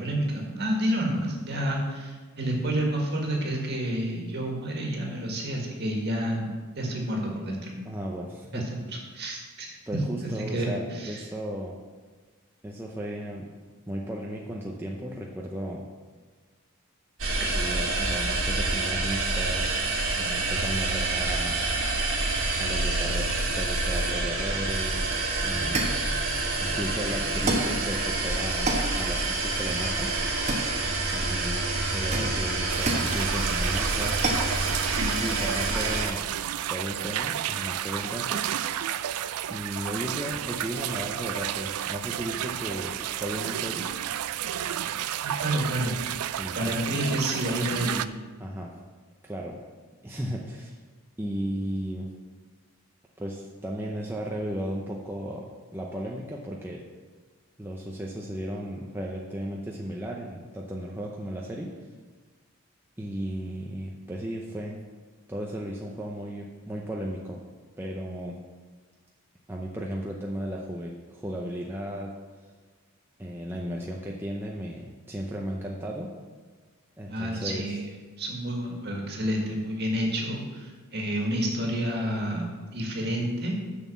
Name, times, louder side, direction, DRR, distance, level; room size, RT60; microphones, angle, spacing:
voice 1, 0.0-7.8 8.5-8.8 9.1-9.8 10.2-11.2 45.2-46.0 46.5-48.1 77.0-77.9 78.2-83.6, right 1 dB, 45° right, 0 dB, 1.9 m, -29 dB
voice 2, 7.8-8.6 9.9-11.8 12.6-13.5 13.9-15.8 17.4-19.8 20.2-21.6 22.6-25.2 25.4-25.8 26.6-30.1 31.1-31.7 31.9-34.3 35.0-36.2 36.7-38.5 39.5-43.9 46.4-46.8 48.4-48.7 49.2-49.6 50.0-50.8 51.2-52.1 53.2-55.5 55.7-56.8 57.6-61.7 63.0-64.8 65.3-67.4 67.8-68.4 69.5-72.1 73.2-76.1 77.0-77.8, equal, 10° right, -2 dB, 0.6 m, -35 dB
sound 1, 17.2-36.1, right 2 dB, 65° right, 1.7 m, -27 dB
sound 2, 25.7-26.1 27.5-27.8 28.7-29.0 30.5-31.1 32.1-33.2 34.2-34.5, right 1 dB, 30° right, 1.1 m, -29 dB
sound 3, 32.7-48.1, right 11 dB, 85° right, 0.4 m, -32 dB
7.0 x 6.4 x 7.3 m, 1.4 s
head